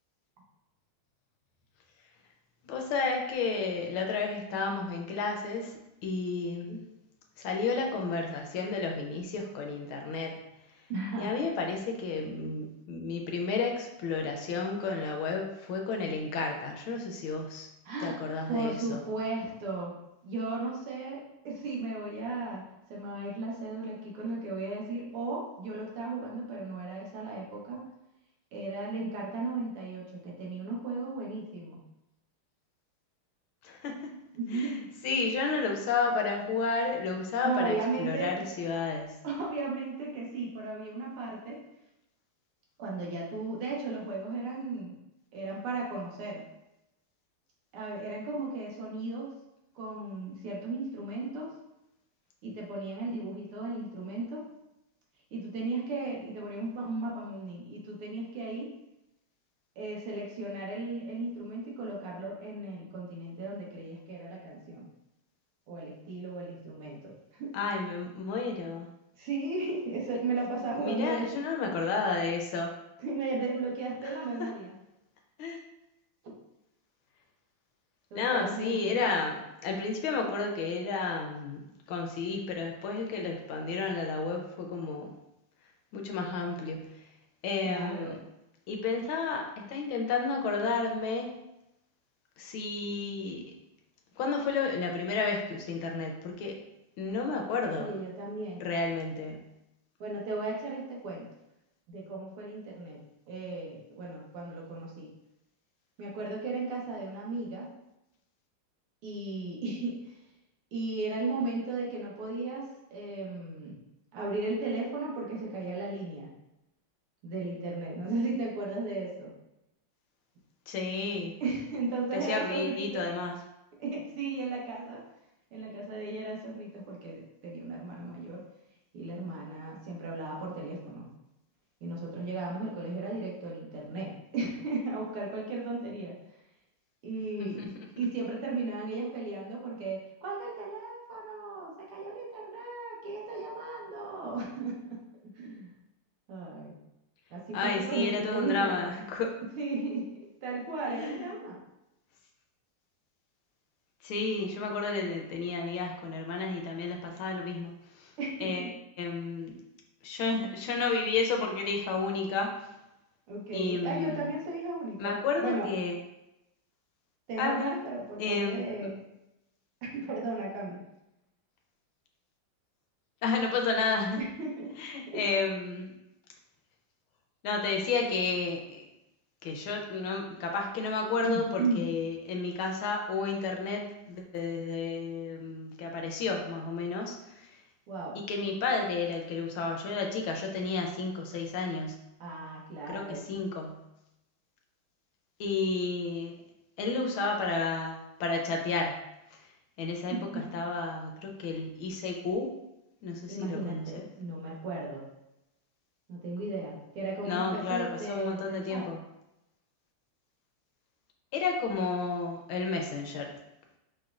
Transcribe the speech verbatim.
Vos sabés que la otra vez estábamos en clases y salió la conversación de los inicios con Internet. Y a mí me parece que mm, mi primera exploración con la web fue con el Encarta. Yo no sé si vos te acordás de Por eso. supuesto, yo no sé si me voy a, se me va a ir la cédula aquí con lo que voy a decir, o yo lo estaba jugando, pero no era esa la época, era el Encarta noventa y ocho, que tenía unos juegos buenísimos. Ujú. Sí, yo no lo usaba para jugar, lo usaba No, para explorar obviamente, ciudades. obviamente que sí, pero había una parte cuando ya tú, de hecho los juegos eran, eran para conocer. A ver, eran como que sonidos con ciertos instrumentos y te ponían el dibujito del instrumento y tú tenías que, y te ponían un, pa- un mapa mundi y tú tenías que ahí eh, seleccionar el, el instrumento y colocarlo en el continente donde creías que era la canción o el estilo o el instrumento. Ay, me muero. Sí, eso me la pasaba jugando Mirá, yo eso. no me acordaba de eso. Me desbloqueaste la memoria. No, sí, Totalmente. era. Al principio me acuerdo que era mm, con C Ds, pero después que lo expandieron a la web fue como mucho más amplio. Em, Claro. y pensaba, estaba intentando acordarme si. ¿Cuándo fue lo- la primera vez que usé internet? Porque no me acuerdo Oye, yo también. realmente. Bueno, te voy a echar este cuento de cómo fue el internet. Eh, bueno, cuando lo conocí. Me acuerdo que era en casa de una amiga y, y, era el momento de que no podías em, abrir el teléfono porque se caía la línea del internet. No sé si te acuerdas de eso. Sí, te Entonces hacía era ruidito zorrito. además. Sí, en la casa. En la casa de ella era zorrito porque tenía una hermana mayor y la hermana siempre hablaba por teléfono. Y nosotros llegábamos al colegio, era directo al internet, a buscar cualquier tontería. Y, y siempre terminaban ellas peleando porque, ¡cuelga el teléfono! ¡Se cayó el internet! ¿Quién está llamando? Ay, así fue Ay, que sí, era conocí todo el un internet. drama. Sí, tal cual, era un drama. Sí, yo me acuerdo que te- tenía amigas con hermanas y también les pasaba lo mismo. Eh, em, yo, yo no viví eso porque era hija única Ok. y Ah, yo mm, también soy hija me única. acuerdo Bueno, que... tengo hermanas, Ah, pero por parte em, de... Perdona, Cami. ah, no pasa nada. Em, no, te decía que, que yo no, capaz que no me acuerdo porque en mi casa hubo internet desde que apareció, más o menos. Y Wow. que mi padre era el que lo usaba. Yo era chica, yo tenía cinco o seis años, Ah, creo que claro. cinco. Y él lo usaba para, para chatear. En esa época estaba, creo que el I C Q, no sé si lo Imagínate, conoces. no me acuerdo. No tengo idea. Que era como una No, especie claro, pasó un de, montón de de chat. tiempo. Era como el Messenger.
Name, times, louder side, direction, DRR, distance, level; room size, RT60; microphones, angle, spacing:
voice 1, 2.7-5.7 6.0-6.8 7.4-10.3 11.2-17.7 18.0-19.0 33.6-34.1 34.5-34.7 35.0-39.1 67.5-68.9 70.7-72.7 74.0-74.1 74.4-74.5 75.4-75.6 78.1-81.6 81.9-85.1 85.9-87.0 87.4-88.1 88.7-91.3 92.4-93.5 94.2-96.6 97.0-97.9 98.6-99.4 120.7-121.4 122.1-123.3 137.4-137.7 147.5-149.3 151.0-151.3 154.0-158.1 158.4-158.7 159.0-159.6 160.0-162.6 163.5-164.3 165.0-166.0 167.4-167.8 168.2-168.6 173.2-174.2 174.8-175.9 177.4-178.8 179.4-187.5 188.2-191.9 192.9-193.8 195.4-196.3 196.8-199.0 199.8-202.5 203.0-204.0 207.2-209.0 211.3-213.3, left 4 dB, 80° left, 2 dB, 1.4 m, -32 dB
voice 2, 10.9-11.3 17.9-18.2 18.5-20.0 20.2-27.9 28.5-31.8 34.3-34.9 37.4-38.3 39.2-41.6 42.8-44.9 45.3-46.4 47.7-49.3 49.8-51.5 52.4-54.5 55.3-58.7 59.8-64.9 65.7-67.5 69.2-71.3 73.0-74.7 78.1-79.0 87.6-88.2 97.7-98.6 100.0-101.3 101.9-103.0 103.3-105.1 106.0-107.7 109.0-110.2 110.7-113.8 114.1-116.3 117.2-119.3 121.4-123.1 123.8-125.0 125.5-128.4 128.9-131.1 131.8-136.2 137.0-137.7 138.0-145.7 146.3-146.7 147.3-148.9 149.6-150.1 150.4-151.6 158.2-158.7 163.3-165.7 167.3-169.0 169.8-170.8 174.2-174.7 175.0-175.2 181.2-181.8 187.9-188.2 192.2-193.3 200.1-200.6 203.3-205.1 206.1-208.9, right 3 dB, 85° right, -3 dB, 2.0 m, -35 dB
5.5 x 3.1 x 2.5 m, 0.88 s
omnidirectional pair, 2.4 m